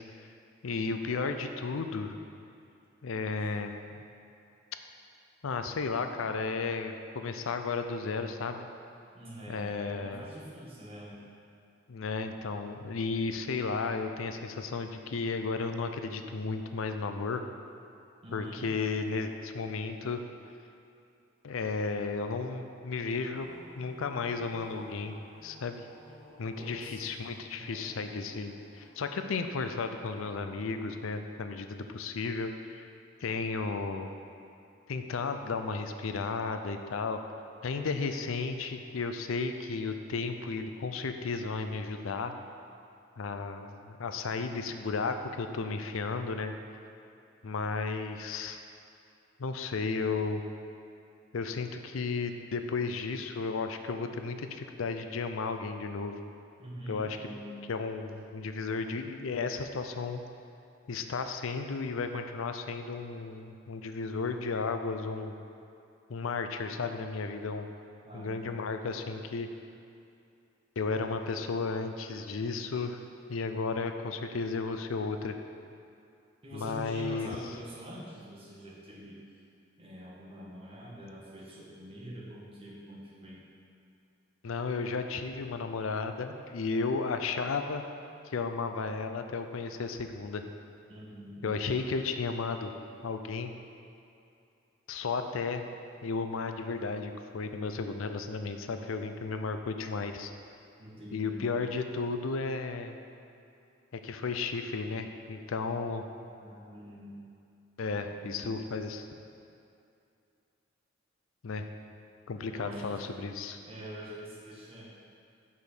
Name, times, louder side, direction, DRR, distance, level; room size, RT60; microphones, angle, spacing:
voice 1, 0.6-2.2 3.0-3.7 5.4-8.6 9.5-10.2 11.9-17.4 18.3-20.2 21.4-23.5 23.8-25.2 25.4-25.9 26.4-32.9 33.2-34.1 34.9-37.2 37.6-42.3 43.2-46.5 47.4-48.6 49.4-50.4 51.3-56.1 56.9-57.2 57.7-60.2 60.9-65.3 66.1-67.7 68.1-69.5 70.8-73.0 73.3-75.3 76.5-77.3 84.4-87.8 88.2-90.4 91.4-92.7 93.0-93.5 94.9-95.6 96.0-100.3 101.1-102.9 103.9-106.0 107.8-109.1 111.4-111.7 112.3-113.6, left 4 dB, 85° left, 7 dB, 0.5 m, -34 dB
voice 2, 9.1-11.2 18.2-18.7 26.4-27.1 27.5-27.9 56.6-57.5 68.0-68.4 76.4-79.2 79.8-83.4 90.9-91.4 100.8-101.5 106.4-107.2 108.1-108.3 112.5-113.0 113.7-114.9, right 1 dB, 30° right, -6 dB, 1.6 m, -45 dB
sound 1, 23.3-31.3, left 1 dB, 55° left, 1.2 m, -56 dB
6.2 x 5.6 x 6.6 m, 2.6 s
head